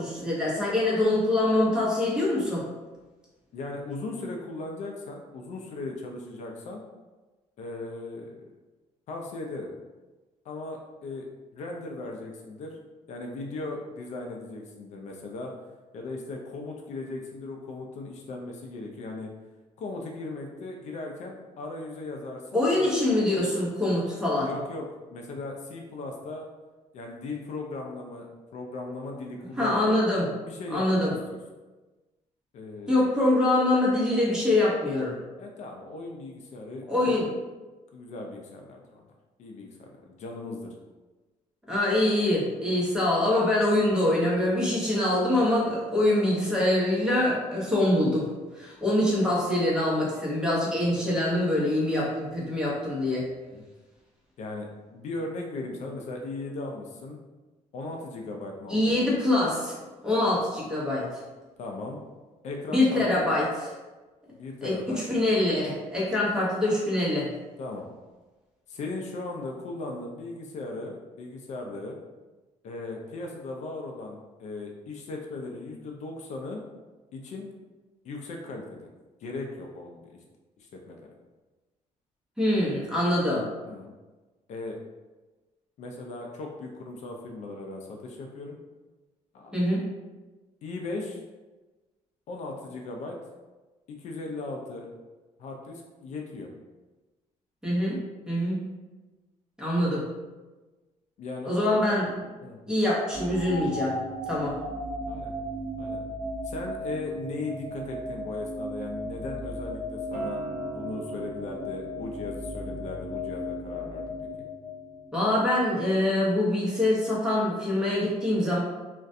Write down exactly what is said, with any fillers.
uzun süre der. Sen gene de onu kullanmamı tavsiye ediyor musun? Yani uzun süre kullanacaksan, uzun süre çalışacaksan ee, tavsiye ederim. Ama e, render vereceksindir. Yani video dizayn edeceksindir mesela. Ya da işte komut gireceksindir. O komutun işlenmesi gerekiyor. Yani komutu girmekte girerken arayüze yazarsın. Oyun için mi diyorsun komut falan? Yok yok. Mesela C Plus'ta yani dil programlama programlama dili kullanmak. Ha anladım. Bir şey anladım. Ee, yok programlama diliyle bir şey yapmıyorum. E tamam. Oyun bilgisayarı. Oyun. Güzel bilgisayarlar. İyi bilgisayarlar. Canımızdır. Ha iyi iyi. İyi sağ ol ama ben oyun da oynamıyorum. İş için aldım ama oyun bilgisayarıyla son buldum. Onun için tavsiyelerini almak istedim. Birazcık endişelendim böyle iyi mi yaptım, kötü mü yaptım diye. Yani bir örnek vereyim sana. Mesela i yedi almışsın. on altı gigabayt mı? i yedi Plus. on altı gigabayt. Tamam. Ekran bir terabayt. üç bin elli. Ekran kartı da üç bin elli. Tamam. Senin şu anda kullandığın bilgisayarı, bilgisayarları e, piyasada var olan e, işletmelerin yüzde doksanı için yüksek kalitede. Gerek yok o işletmelere. Hmm, anladım. E, mesela çok büyük kurumsal firmalara ben satış yapıyorum. Hı hı. i beş on altı gigabayt iki yüz elli altı hard disk yetiyor. Hı hı, hı hı. Anladım. Yani o zaman ben iyi yapmışım, üzülmeyeceğim. Tamam. Aynen, aynen. Sen e, neye dikkat ettin bu esnada? Yani neden özellikle sana bunu söylediler de, bu cihazı söylediler de bu cihaza karar verdin peki? Valla ben e, bu bilgisayarı satan firmaya gittiğim zaman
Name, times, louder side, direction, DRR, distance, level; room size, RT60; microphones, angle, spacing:
voice 1, 0.0-2.6 22.5-24.5 29.6-30.3 30.7-31.1 32.9-35.2 36.9-37.3 41.7-48.3 48.5-53.2 58.7-59.8 60.0-61.0 62.7-63.7 64.6-67.3 82.4-83.4 89.5-89.8 97.6-98.0 98.3-98.6 99.6-100.0 101.5-102.1 102.7-103.9 104.3-104.5 115.1-118.6, left 1 dB, 5° right, -6 dB, 0.8 m, -24 dB
voice 2, 3.5-6.8 7.6-8.4 9.1-9.7 10.4-11.2 11.5-12.8 13.1-15.5 15.9-19.3 19.8-22.9 24.4-24.8 25.1-26.5 26.9-28.3 28.5-29.9 30.4-31.0 31.3-31.4 32.5-33.1 35.4-37.1 37.9-39.0 39.4-40.7 53.5-53.6 54.4-57.2 57.7-59.2 61.6-62.0 62.4-63.1 64.3-65.3 67.6-67.9 68.7-72.0 72.6-76.6 77.1-77.5 78.0-78.9 79.2-80.2 80.6-81.1 83.7-83.9 84.5-84.8 85.8-88.6 89.3-89.6 90.6-91.2 92.3-93.2 94.0-94.9 95.4-96.5 101.2-101.8 102.4-102.6 105.1-105.3 105.8-106.0 106.4-110.4 110.7-114.0 114.4-114.5, left 3 dB, 65° left, 1 dB, 0.4 m, -37 dB
sound 1, 103.1-115.2, equal, 30° left, 1.1 m, -36 dB
Acoustic guitar, 110.1-115.3, right 5 dB, 85° right, 0.6 m, -42 dB
2.4 x 2.1 x 2.6 m, 1.2 s
cardioid pair, 115°, 13 cm